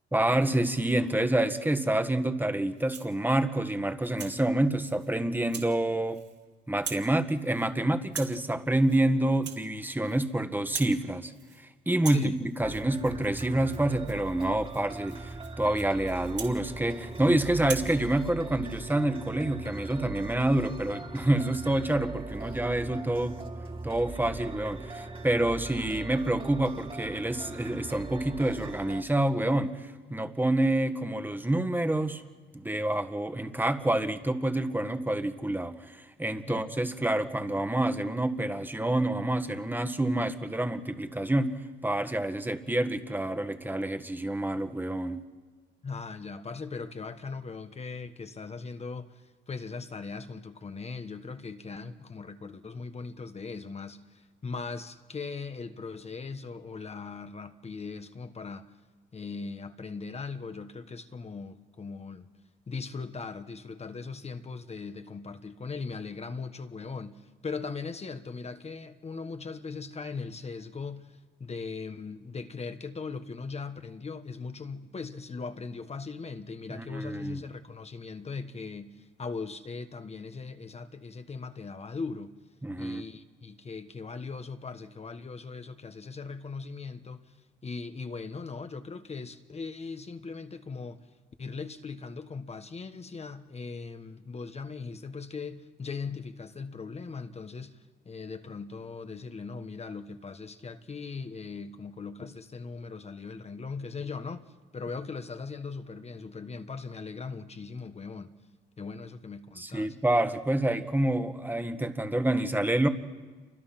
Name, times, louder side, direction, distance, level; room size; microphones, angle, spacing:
voice 1, 0.1-6.2 6.7-11.3 11.8-23.4 23.8-32.2 32.5-45.2 76.7-77.4 82.6-83.0 109.6-112.9, right 1 dB, 10° right, 1.6 m, -28 dB
Rattle (instrument), 2.7-3.2 3.7-4.4 4.9-5.1 5.5-5.7 6.0-6.4 6.7-7.1 7.4-7.7 8.1-8.4 8.8-9.0 9.3-10.3 10.6-11.0 11.3-11.6 11.9-17.2 17.6-17.9, right 7 dB, 60° right, 3.3 m, -42 dB
voice 2, 12.1-12.4 36.5-36.7 45.8-58.7 59.1-62.3 62.7-82.3 82.8-87.4 87.6-91.0 91.4-108.3 108.8-110.0, left 4 dB, 30° left, 1.3 m, -39 dB
sound 1, 12.6-29.0, right 3 dB, 30° right, 2.5 m, -40 dB
28.5 x 24.5 x 5.9 m
cardioid pair, 90°, 20 cm